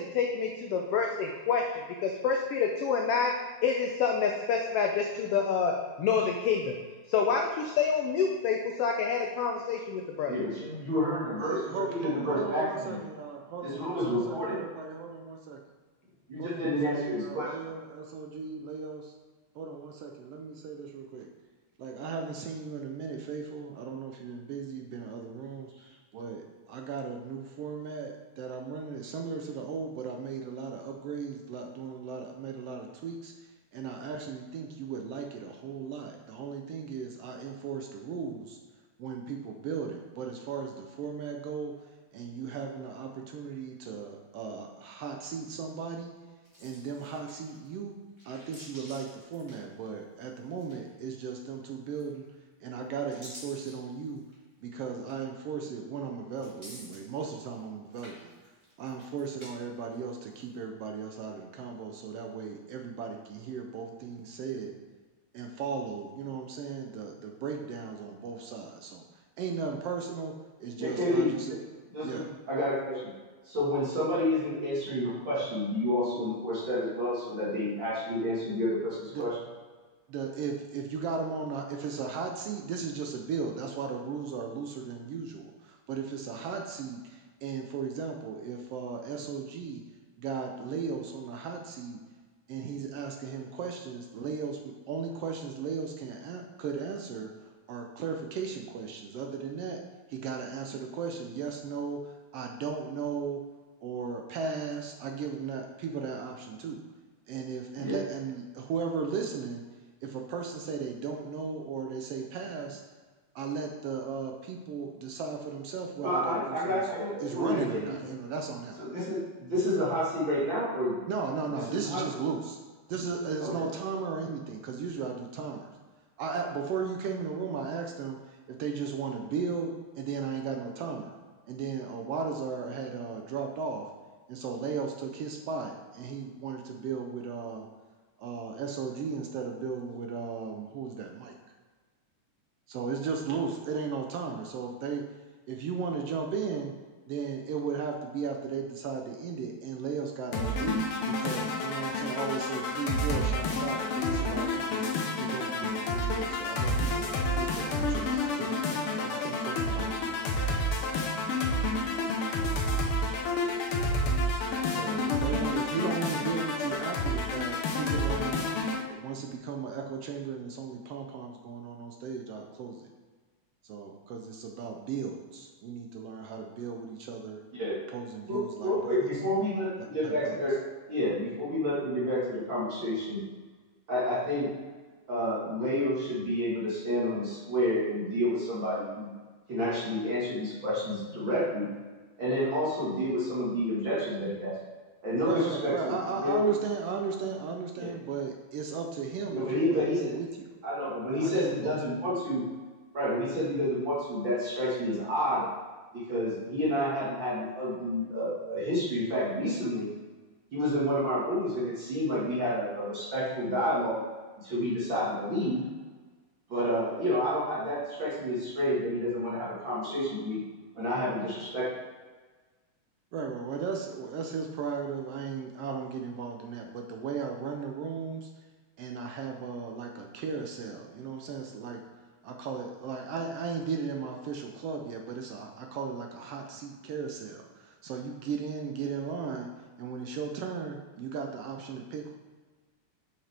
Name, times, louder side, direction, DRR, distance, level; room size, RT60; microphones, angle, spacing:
voice 1, 0.0-3.3 3.6-5.7 6.0-6.8 7.1-10.3, left 6 dB, 85° left, 2 dB, 1.3 m, -28 dB
voice 2, 10.3-13.0 13.6-14.6 16.3-17.6 70.8-71.3 71.9-72.2 72.5-73.1 73.4-79.4 107.8-108.0 116.0-117.8 118.8-121.0 121.5-122.0 123.4-123.5 177.6-177.8 178.3-180.6 180.9-183.2 183.9-184.5 185.1-189.1 189.5-191.7 192.2-194.6 195.0-196.5 197.8-197.9 199.3-200.0 200.6-202.4 202.9-205.5 205.9-209.9 210.5-214.0 214.4-215.6 216.5-220.4 220.7-221.7, equal, 45° right, -8 dB, 2.2 m, -29 dB
voice 3, 11.4-15.6 16.4-19.1 19.5-21.3 21.8-25.7 26.1-33.3 33.7-38.6 39.0-41.7 42.1-46.1 46.6-47.9 48.3-52.2 52.6-54.2 54.6-58.3 58.8-64.7 65.3-69.1 69.4-70.3 70.6-71.5 72.0-72.3 79.1-79.2 80.1-89.8 90.2-92.0 92.5-99.8 100.1-103.4 103.8-106.8 107.3-109.6 110.0-112.8 113.3-116.9 117.2-118.8 121.1-122.6 122.9-125.7 126.2-131.2 131.5-133.9 134.3-137.7 138.2-141.3 142.7-145.0 145.5-146.7 147.1-157.1 157.3-158.6 159.0-160.7 164.7-168.4 168.9-172.9 173.6-177.4 177.9-179.1 179.8-180.4 195.2-200.5 201.2-201.8 223.1-228.3 228.8-231.8 232.2-239.5 239.8-242.1, right 6 dB, 80° right, 2 dB, 1.4 m, -36 dB
sound 1, 46.4-47.7 48.1-50.1 50.4-51.1 51.9-52.4 52.8-54.4 55.0-55.1 56.3-57.6 57.9-59.5 59.8-60.6, equal, 10° right, 1.8 m, -50 dB
sound 2, 150.3-168.8, left 2 dB, 65° left, 1.5 m, -29 dB
7.6 x 5.7 x 3.4 m, 1.4 s
omnidirectional pair, 3.4 m